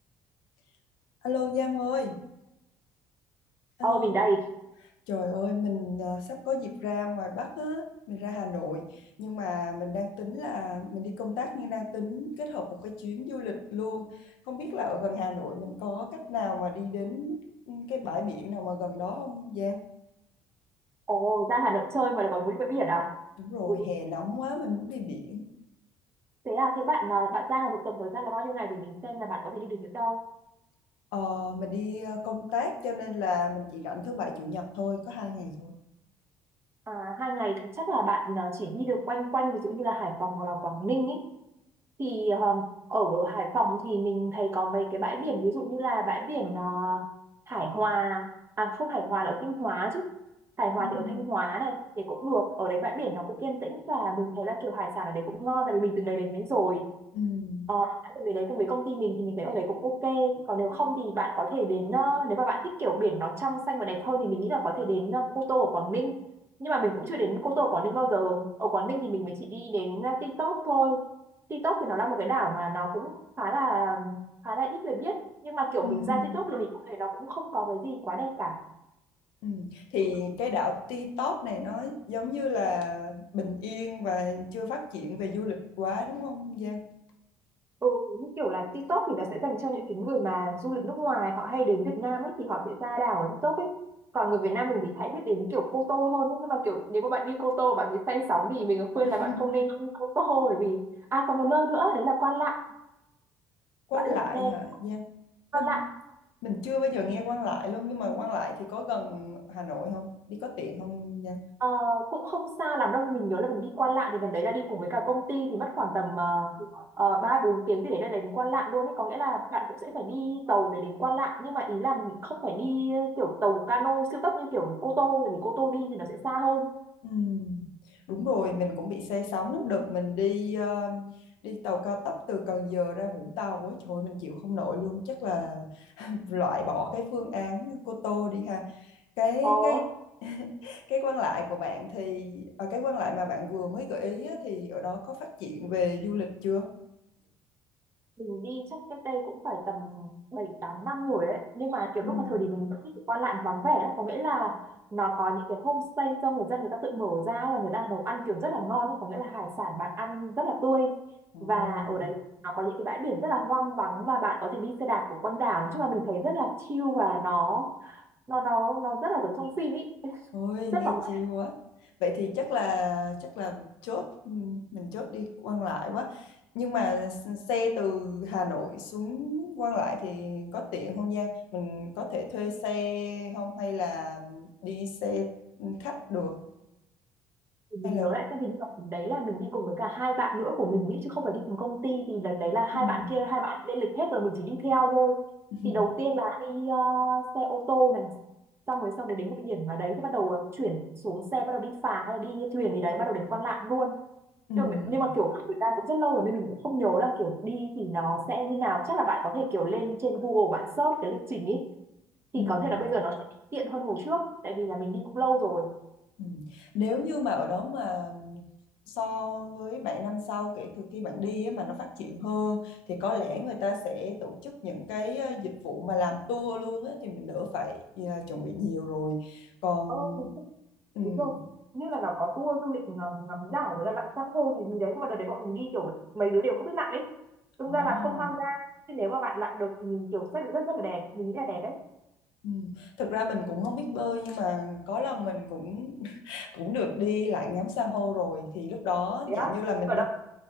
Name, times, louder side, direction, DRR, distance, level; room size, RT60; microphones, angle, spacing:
voice 1, 1.2-2.2 3.8-4.1 5.1-17.4 17.7-19.8 23.4-25.5 31.1-35.8 50.8-51.2 57.1-57.7 75.8-76.4 79.4-86.8 99.0-99.5 103.9-105.1 105.5-105.8 106.4-111.4 127.0-127.7 128.1-131.1 131.4-139.9 140.2-146.7 152.0-152.5 161.3-162.0 170.3-171.6 172.0-185.3 185.6-186.4 187.8-188.1 192.7-193.2 195.5-195.9 204.5-205.1 212.4-212.8 216.2-218.5 218.9-230.3 230.9-231.5 237.7-238.3 242.4-250.0, left 5 dB, 60° left, 3 dB, 0.7 m, -32 dB
voice 2, 3.8-4.4 21.1-23.1 23.6-23.9 26.4-30.2 36.9-41.2 42.0-47.1 47.5-48.3 48.6-50.0 50.6-56.9 57.7-66.1 66.6-71.0 71.5-75.2 75.4-78.6 87.8-93.7 94.1-100.8 101.1-102.6 103.9-104.5 105.5-105.8 111.6-126.7 139.4-139.8 148.2-154.6 154.9-160.9 161.4-162.1 162.4-168.0 168.3-170.2 170.7-171.0 187.7-195.1 195.6-198.1 198.7-203.9 204.6-211.6 212.3-213.2 213.5-215.7 229.9-230.3 231.0-231.3 231.7-237.0 237.6-238.6 238.9-241.7 249.3-249.5 249.9-250.0, right 2 dB, 25° right, 1 dB, 0.9 m, -29 dB
5.2 x 2.6 x 3.4 m, 0.85 s
figure-of-eight pair, 50°, 9 cm